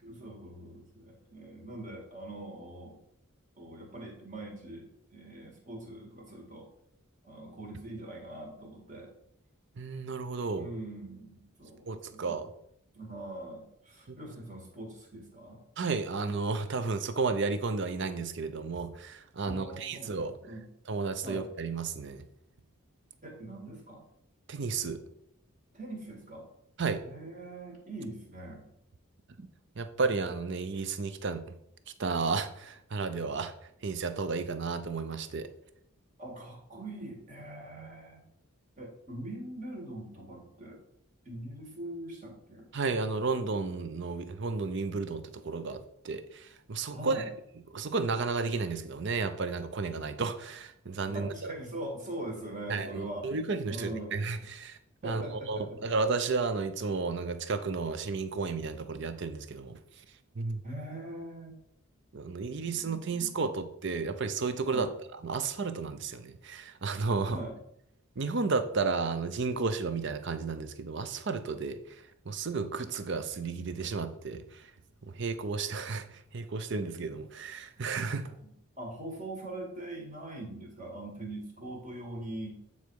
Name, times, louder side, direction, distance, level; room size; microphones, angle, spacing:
voice 1, 0.0-2.9 3.6-6.7 7.2-9.1 10.5-12.3 12.9-15.6 19.4-20.1 20.4-20.6 21.2-21.5 23.2-24.0 25.7-26.5 27.0-28.6 36.2-38.2 38.8-40.8 41.2-42.7 46.9-47.3 51.1-53.3 53.7-54.2 55.0-55.8 60.6-61.6 62.5-63.4 64.7-64.9 67.3-67.5 78.2-78.5 78.8-82.6, right 1 dB, 35° right, 1.9 m, -42 dB
voice 2, 9.8-10.7 11.9-12.5 14.1-14.2 15.8-20.4 20.9-22.3 24.5-25.0 26.8-27.0 29.4-29.5 29.8-31.4 32.0-33.5 33.8-35.5 42.7-47.2 47.7-51.5 52.7-54.8 55.0-55.2 55.5-59.8 60.4-60.6 62.1-67.4 68.2-74.7 75.0-78.3, right 4 dB, 55° right, 0.6 m, -33 dB
8.8 x 4.0 x 4.7 m
head